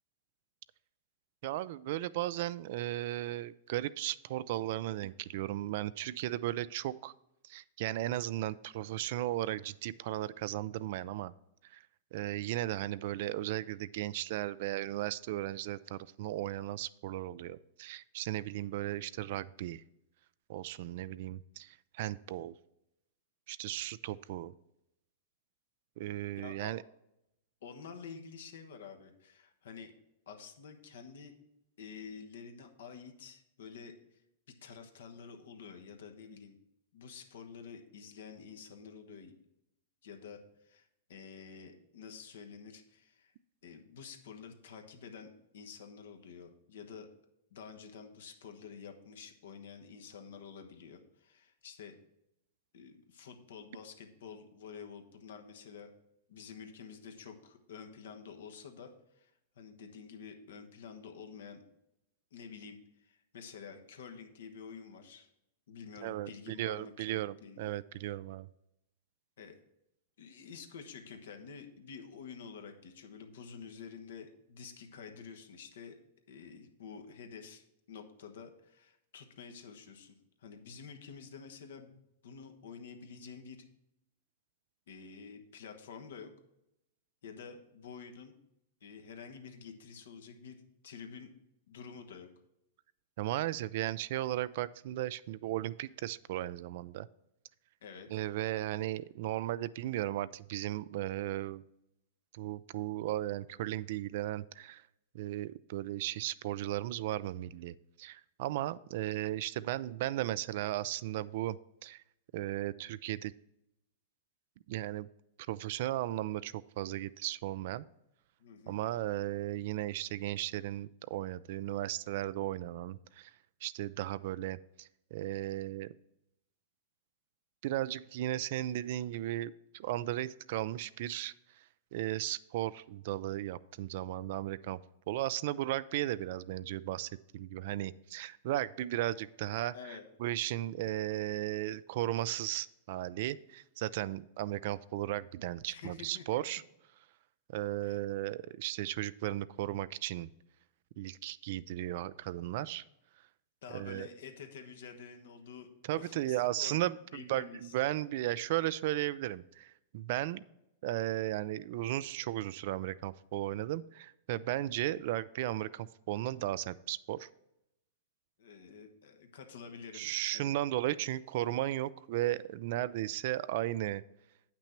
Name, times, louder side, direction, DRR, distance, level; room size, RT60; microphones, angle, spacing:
voice 1, 1.4-7.1 7.4-11.3 11.6-11.9 12.1-19.8 20.5-22.5 23.5-24.5 26.0-26.8 66.0-68.5 93.2-97.1 98.1-101.6 102.3-104.8 105.1-112.0 112.3-113.3 114.7-115.1 115.5-117.8 118.7-123.3 123.6-125.9 127.6-131.6 131.9-134.8 135.1-146.6 147.5-150.3 151.0-152.8 153.7-154.1 155.8-160.4 160.8-167.3 169.9-174.0, right 14 dB, 60° right, 18 dB, 0.3 m, -35 dB
voice 2, 26.4-26.7 27.6-29.9 30.3-31.3 31.8-34.2 34.5-36.6 36.9-39.3 40.0-43.3 43.6-47.1 47.5-52.0 52.7-55.9 56.3-61.6 62.3-65.3 65.7-67.8 69.4-69.6 70.2-76.0 76.3-83.7 84.9-86.3 87.2-88.3 88.8-91.3 91.7-92.3 97.8-98.1 118.4-118.8 139.7-140.0 145.7-146.3 147.8-148.0 153.6-155.7 156.0-156.8 157.1-157.7 168.4-170.5, left 6 dB, 75° left, 5 dB, 1.2 m, -49 dB
8.7 x 6.0 x 4.5 m, 0.84 s
hypercardioid pair, 125°, 0 cm